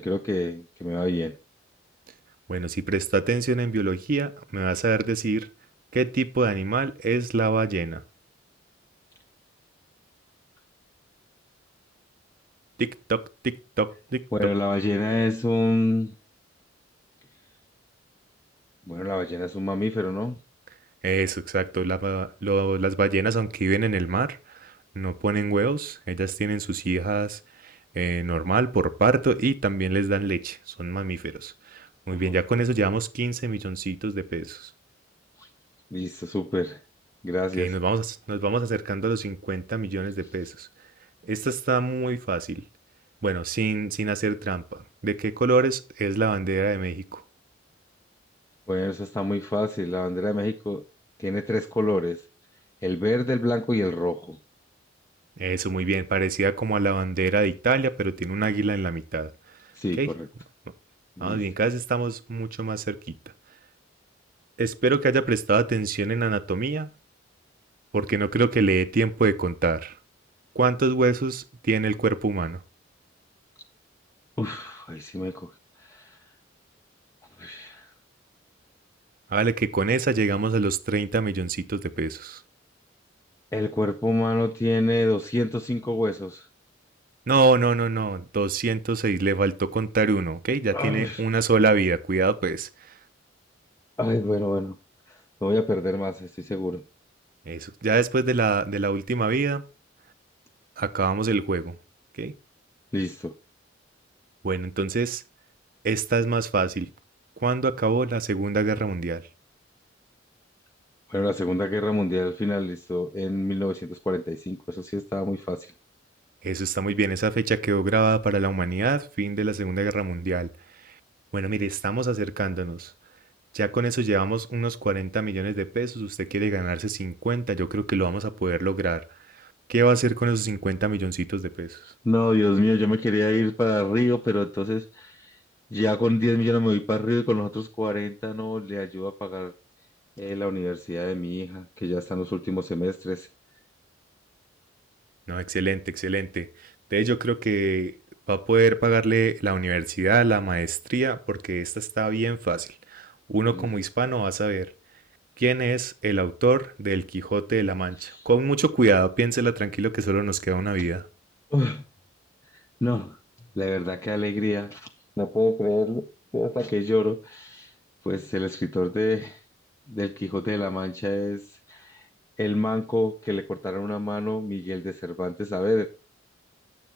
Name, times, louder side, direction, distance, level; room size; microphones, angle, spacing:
voice 1, 0.0-1.4 14.3-16.1 18.9-20.4 32.1-32.4 35.4-35.5 35.9-36.8 37.2-37.8 48.7-50.8 51.2-52.2 52.8-54.4 59.7-60.3 61.2-61.4 74.4-75.5 75.8-76.2 77.4-77.9 83.5-86.5 90.7-91.2 94.0-94.8 95.1-96.8 102.9-103.3 111.1-115.7 132.0-135.4 135.7-139.5 140.2-143.3 153.5-153.7 158.0-158.3 161.5-161.8 162.8-163.2 163.6-164.9 165.2-166.1 166.3-167.7 168.0-169.4 169.9-172.1 172.4-175.9, left 1 dB, 15° left, 0.5 m, -26 dB
voice 2, 2.5-5.5 5.9-8.0 12.8-14.2 21.0-24.4 25.0-27.4 28.0-34.7 37.6-40.7 41.2-42.6 43.2-47.2 55.4-59.3 60.0-60.1 61.2-63.0 64.6-66.9 67.9-69.9 70.6-72.6 79.3-82.4 87.3-92.7 97.5-99.6 100.8-101.7 102.2-102.3 104.4-105.2 105.8-106.9 107.4-109.2 116.4-120.5 121.3-122.9 123.5-129.0 129.7-131.8 145.3-146.5 146.9-147.9 148.3-154.7 155.4-161.0, right 4 dB, 50° right, 0.7 m, -25 dB
9.4 x 6.9 x 4.4 m
head